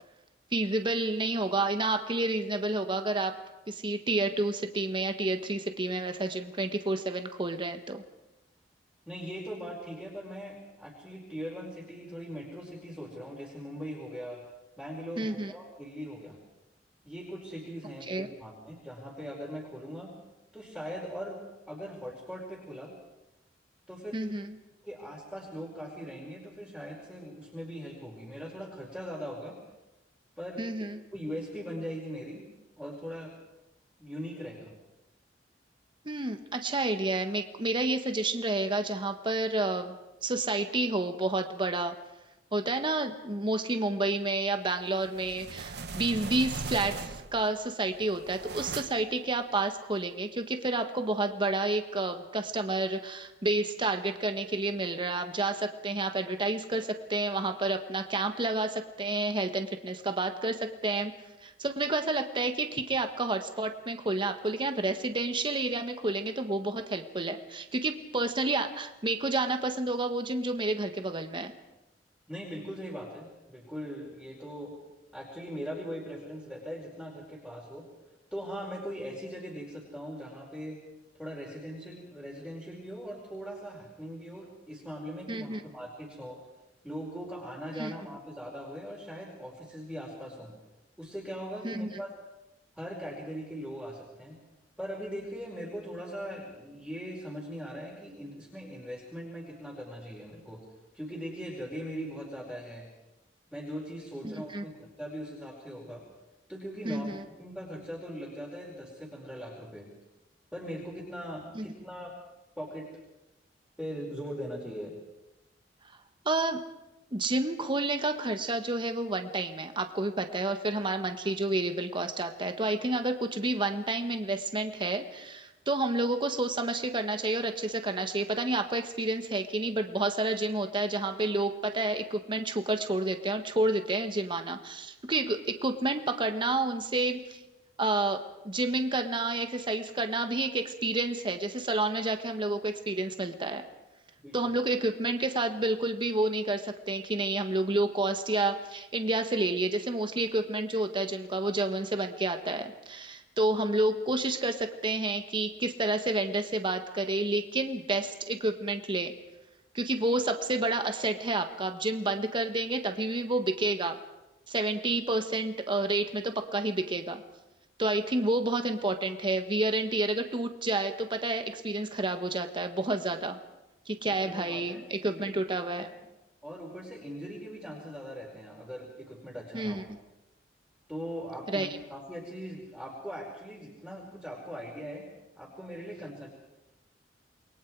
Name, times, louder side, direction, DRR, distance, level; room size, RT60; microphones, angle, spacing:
voice 1, 0.5-3.3 3.7-8.0 15.2-15.5 18.1-18.3 24.1-24.6 30.6-31.0 36.0-41.9 42.5-61.1 61.4-71.5 85.3-85.6 87.7-87.9 91.6-91.9 104.2-104.6 106.8-107.2 111.5-111.6 116.2-116.6 117.1-137.4 137.8-143.6 144.3-159.1 159.7-164.0 164.5-167.2 167.8-173.4 173.9-175.9 179.5-179.8 181.5-181.7, right 2 dB, 25° right, 7 dB, 1.4 m, -30 dB
voice 2, 9.1-14.4 14.8-16.4 17.0-20.2 20.5-21.4 21.7-22.9 23.9-24.2 24.8-29.6 30.4-30.8 31.1-32.4 32.8-33.3 34.0-34.7 72.3-74.7 75.1-77.8 78.3-80.8 81.2-86.4 86.8-90.5 91.0-92.1 92.8-94.4 94.8-100.6 100.9-102.9 103.5-106.0 106.5-109.9 110.5-112.1 112.6-112.9 113.8-115.0 144.2-144.5 174.2-176.0 176.4-179.9 180.9-185.1 185.3-186.3, equal, ahead, -5 dB, 4.9 m, -40 dB
sound 1, 45.0-47.5 47.9-49.2, right 4 dB, 60° right, 1.0 m, -39 dB
29.0 x 22.5 x 4.8 m, 0.96 s
head